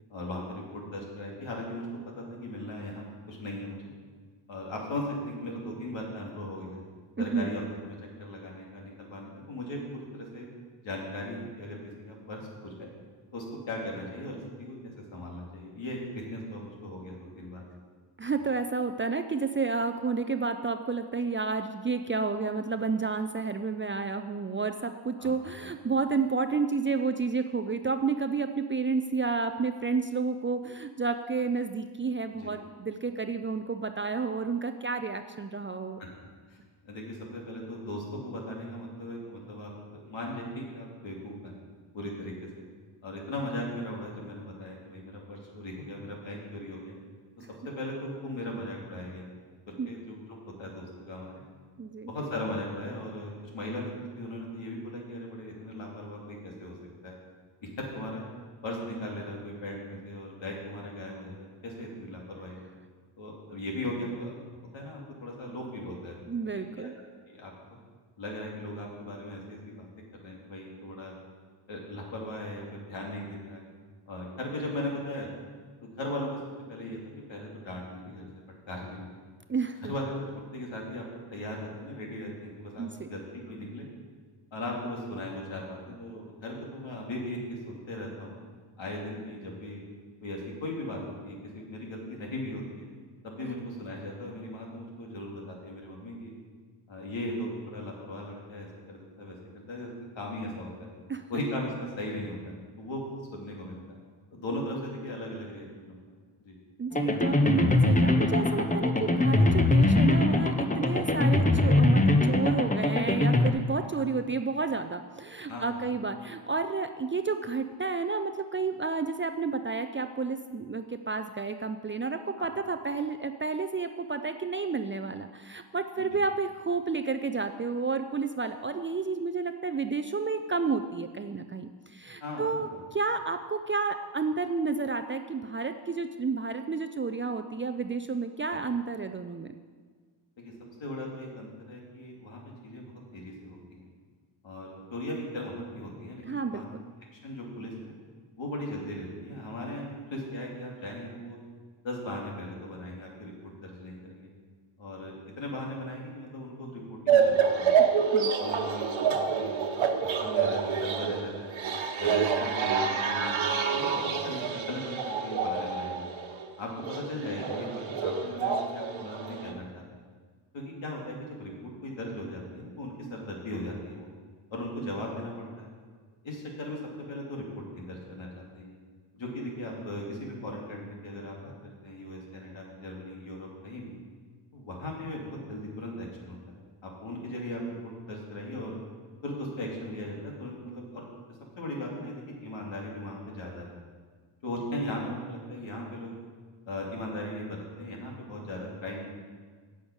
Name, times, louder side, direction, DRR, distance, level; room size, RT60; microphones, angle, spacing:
voice 1, 0.1-1.9 2.1-3.9 4.5-6.8 7.2-7.6 7.9-10.4 10.8-12.9 13.3-17.7 25.2-25.3 32.3-32.5 36.5-36.6 36.8-41.5 41.9-42.6 43.0-47.0 47.4-49.3 49.7-51.3 52.0-56.8 57.0-57.2 57.6-58.2 58.6-62.6 63.2-64.3 64.7-66.9 67.3-67.5 68.2-71.2 71.7-73.6 74.1-75.3 75.8-76.4 76.7-78.3 78.7-79.1 79.8-80.3 80.5-81.0 81.3-83.9 84.5-88.4 88.8-89.8 90.2-92.9 93.2-96.3 96.9-100.9 101.3-104.0 104.3-106.0 106.4-106.6 115.5-115.9 122.4-122.5 132.2-132.8 138.5-138.6 140.4-140.5 140.8-143.9 144.4-146.7 147.1-147.9 148.4-151.4 151.8-154.3 154.8-157.9 158.4-161.5 162.0-166.1 166.6-170.0 170.5-174.1 174.5-175.7 176.2-178.8 179.1-183.9 184.5-188.8 189.2-193.7 194.4-196.1 196.6-199.1, left 1 dB, 70° left, -1 dB, 3.0 m, -38 dB
voice 2, 7.2-7.5 18.2-36.0 49.8-49.9 51.8-52.1 66.3-66.9 79.5-79.9 82.8-83.1 93.4-93.5 101.1-101.2 106.8-139.5 146.3-146.6 157.8-157.9 158.1-158.3, right 4 dB, 25° right, 8 dB, 0.4 m, -31 dB
sound 1, 106.9-113.5, left 2 dB, 15° left, 0.8 m, -23 dB
sound 2, 157.1-169.5, right 6 dB, 75° right, 1.1 m, -27 dB
10.5 x 6.5 x 8.7 m, 1.5 s
wide cardioid pair, 140°, 47 cm